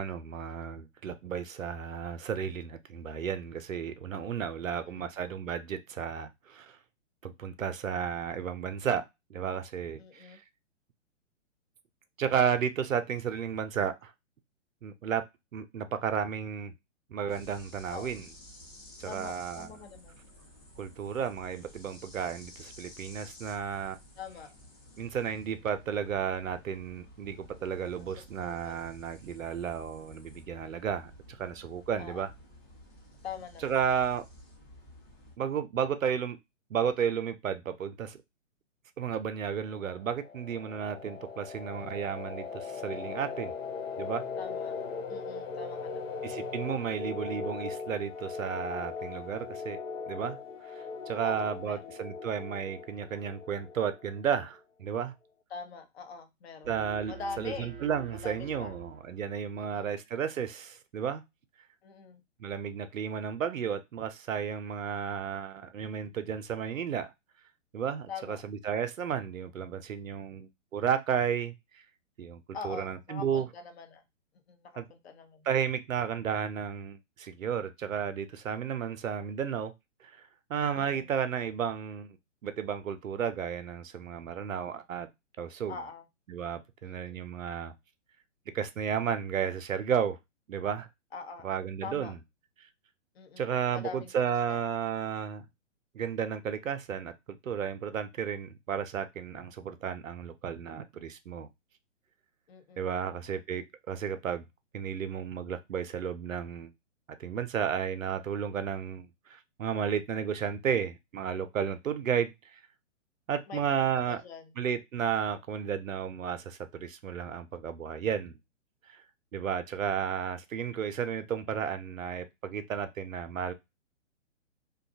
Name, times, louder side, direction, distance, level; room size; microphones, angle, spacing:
voice 1, 0.0-6.8 7.2-9.0 9.3-10.4 12.2-14.1 14.8-15.2 15.5-16.7 17.1-18.3 19.0-19.8 20.8-24.0 25.0-31.1 31.4-32.3 33.6-34.2 35.4-36.4 36.7-38.2 39.0-43.5 44.0-44.2 46.2-49.8 50.1-50.4 50.7-55.1 56.7-61.2 62.4-67.1 67.7-71.8 72.2-73.5 74.8-74.9 75.5-79.7 80.1-80.2 80.5-82.2 82.4-85.1 85.4-85.8 86.3-87.7 88.5-90.2 90.5-90.9 91.4-92.2 93.4-95.4 95.9-101.5 102.8-104.5 104.7-106.7 107.2-112.6 113.3-114.2 114.6-118.4 119.3-123.5, right 8 dB, 85° right, 0.6 m, -33 dB
voice 2, 4.6-5.1 10.0-10.4 17.9-18.1 19.0-20.2 24.2-24.5 28.0-29.0 32.0-32.3 33.2-34.0 44.4-44.8 45.1-46.3 51.2-52.0 55.5-57.7 58.2-58.8 59.6-59.9 61.8-62.2 68.1-68.4 72.5-74.0 74.5-75.5 80.7-81.1 85.7-86.1 86.8-87.3 91.1-91.5 91.8-92.1 93.1-94.6 102.5-103.4 113.5-114.6, left 5 dB, 55° left, 0.7 m, -44 dB
sound 1, 17.3-35.3, left 1 dB, 20° left, 0.7 m, -53 dB
sound 2, 39.7-54.3, left 5 dB, 90° left, 0.6 m, -39 dB
sound 3, 56.6-59.6, right 5 dB, 5° right, 0.3 m, -46 dB
2.6 x 2.3 x 2.5 m
figure-of-eight pair, 130°, 38 cm